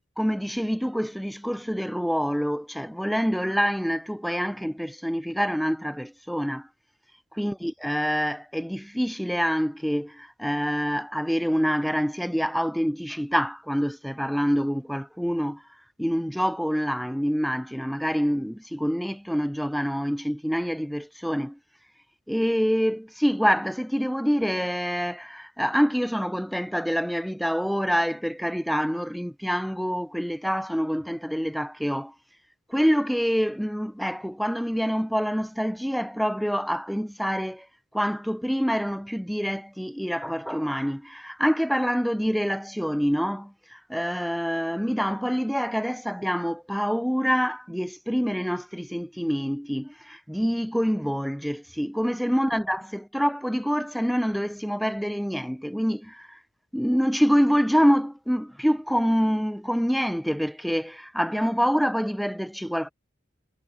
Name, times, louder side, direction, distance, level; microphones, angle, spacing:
voice 1, 0.2-6.7 7.3-15.6 16.0-21.6 22.3-32.1 32.7-37.7 37.9-56.4 56.7-62.9, equal, ahead, 0.5 m, -26 dB
head